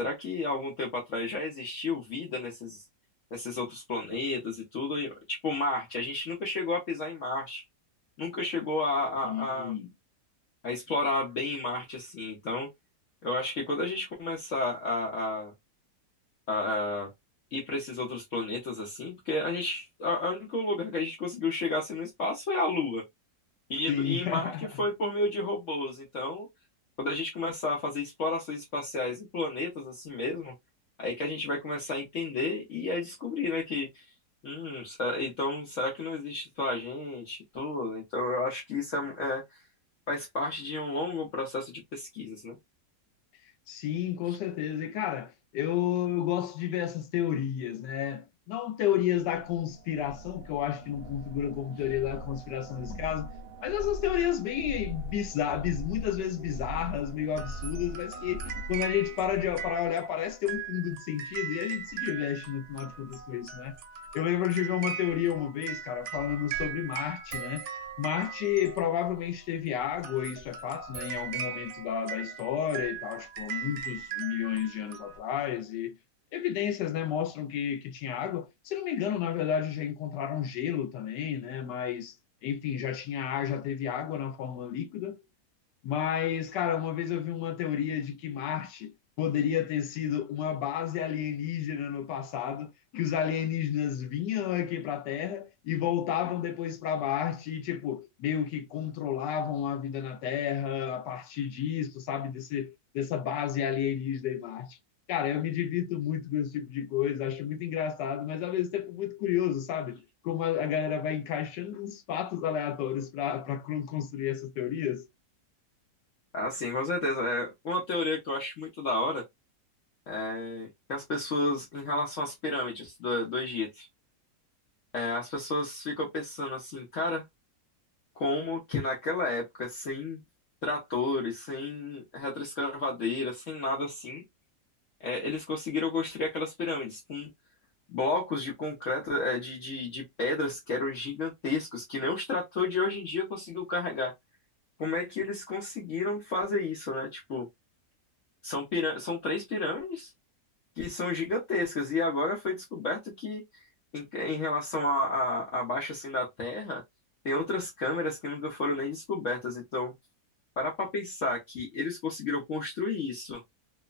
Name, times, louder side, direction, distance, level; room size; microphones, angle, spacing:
voice 1, 0.0-2.8 3.3-7.6 8.2-9.7 10.6-12.7 13.2-15.5 16.5-17.1 17.5-23.0 23.7-26.5 27.0-30.5 31.0-34.1 34.4-39.4 40.1-42.6 52.9-53.0 116.3-119.2 120.1-123.9 124.9-127.2 128.2-130.2 130.6-134.2 135.0-137.3 137.9-144.1 144.8-147.5 148.4-150.1 150.8-153.6 153.9-156.8 157.2-159.9 160.6-163.4, left 2 dB, 60° left, 0.9 m, -31 dB
voice 2, 9.2-9.9 23.9-24.8 43.7-53.3 53.6-63.8 64.1-67.6 68.0-75.9 76.3-82.1 82.4-85.2 85.8-104.8 105.1-115.1, left 10 dB, 80° left, 1.2 m, -31 dB
sound 1, 49.4-59.9, equal, 60° right, 1.2 m, -41 dB
sound 2, 57.4-69.3 69.9-75.2, right 8 dB, 85° right, 0.6 m, -39 dB
sound 3, 66.1-66.8 67.3-69.0 70.1-70.3 70.9-72.2, right 3 dB, 40° right, 1.0 m, -47 dB
3.0 x 2.0 x 2.3 m
omnidirectional pair, 1.8 m